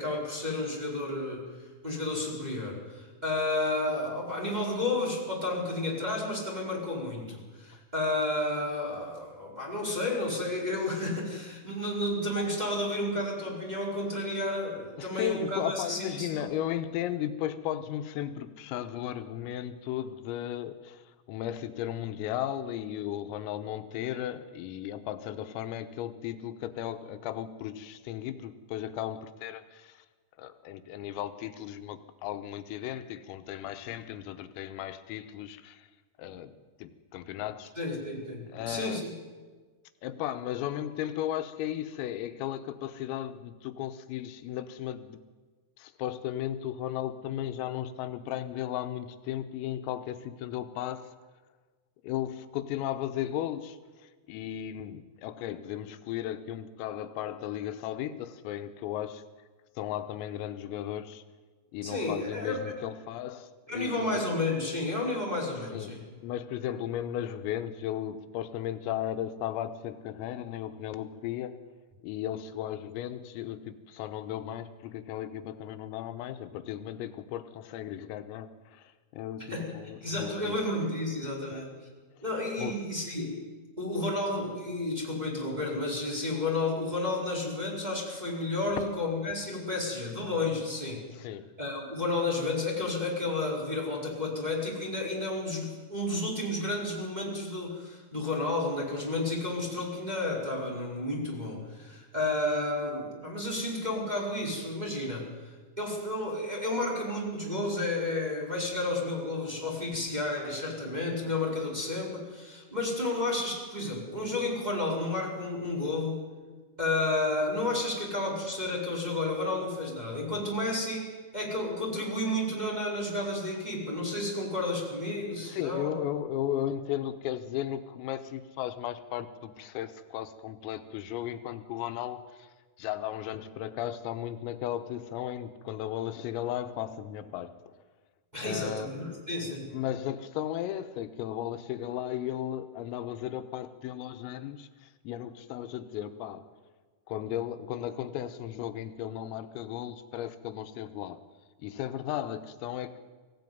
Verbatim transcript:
acaba por ser um jogador, um jogador superior. Uh, opa, a nível de golos pode estar um bocadinho atrás, mas também marcou muito. Uh, opa, não sei, não sei, eu também gostava de ouvir um bocado a tua opinião, a contrariar também Sim, um bocado opa, essa situação. Imagina, eu entendo e depois podes-me sempre puxar do argumento de o Messi ter um Mundial e o Ronaldo não ter, e opa, de certa forma é aquele título que até acaba por distinguir, porque depois acabam por ter a nível de títulos uma, algo muito idêntico. Um tem mais Champions, outro tem mais títulos, uh, tipo campeonatos. Sim, sim, sim. Uh, sim, sim. Epá, mas ao mesmo tempo eu acho que é isso, é, é aquela capacidade de tu conseguires, ainda por cima de, supostamente o Ronaldo também já não está no prime dele há muito tempo e em qualquer sítio onde ele passe ele continua a fazer golos. E ok, podemos excluir aqui um bocado a parte da Liga Saudita, se bem que eu acho que estão lá também grandes jogadores e não Sim, fazem o mesmo é, que ele faz. É um nível mais ou menos, sim, é um nível mais ou menos, sim. sim. Mas, por exemplo, mesmo na Juventus, ele supostamente já era, estava a descer de carreira, nem o Real o queria, e ele chegou à Juventus e tipo, só não deu mais porque aquela equipa também não dava mais. A partir do momento em que o Porto consegue lhes ganhar, é o tipo. Exato, eu lembro-me disso, exatamente. Não, e, e sim, o Ronaldo, e desculpa interromper, mas assim, o Ronaldo, o Ronaldo na Juventus acho que foi melhor do que o Messi no P S G, de longe, sim. sim. Uh, o Ronaldo na Juventus, aqueles, aquela reviravolta com o Atlético, ainda, ainda é um dos, um dos últimos grandes momentos do, do Ronaldo, naqueles momentos em que ele mostrou que ainda estava muito bom. Uh, mas eu sinto que é um bocado isso, imagina, ele, ele, ele marca muitos gols, é, é, vai chegar aos mil gols oficiais, certamente, melhor marcador de sempre, mas tu não achas que, por exemplo, um jogo em que o Ronaldo não marca um, um gol, uh, não achas que acaba por ser aquele jogo, olha, o Ronaldo não fez nada, enquanto o Messi é que ele contribui muito na, na, nas jogadas da equipa, não sei se concordas comigo. Se Sim, eu, eu, eu entendo o que queres dizer, no que o Messi faz mais parte do processo quase completo do jogo, enquanto que o Ronaldo já dá uns anos para cá está muito naquela posição em que quando a bola chega lá eu faço a minha parte. Exatamente. Uh, mas a questão é essa, é que a bola chega lá e ele andava a fazer a parte dele aos anos e era o que tu estavas a dizer, pá. Quando, ele, quando acontece um jogo em que ele não marca golos, parece que ele não esteve lá. Isso é verdade, a questão é que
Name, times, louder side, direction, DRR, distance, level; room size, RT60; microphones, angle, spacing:
voice 1, 0.0-1.5 1.8-16.5 37.7-39.1 61.8-62.6 63.7-66.0 79.4-79.7 80.0-81.7 82.2-83.4 83.8-91.0 91.6-105.3 105.8-116.2 116.8-126.0 138.3-139.7, left 2 dB, 10° right, -3 dB, 3.9 m, -31 dB
voice 2, 15.0-21.0 21.3-30.0 30.4-35.9 36.2-36.5 36.8-37.7 38.5-39.0 40.0-45.2 45.8-51.0 52.0-53.8 54.3-59.2 59.8-61.2 61.7-64.2 65.7-71.5 72.0-78.8 79.1-80.6 82.6-82.8 91.1-91.5 125.5-132.5 132.8-137.7 138.4-138.9 139.7-144.7 145.1-146.5 147.1-151.2 151.6-153.0, left 11 dB, 90° left, 9 dB, 3.7 m, -35 dB
24.0 x 16.0 x 9.5 m, 1.4 s
omnidirectional pair, 5.9 m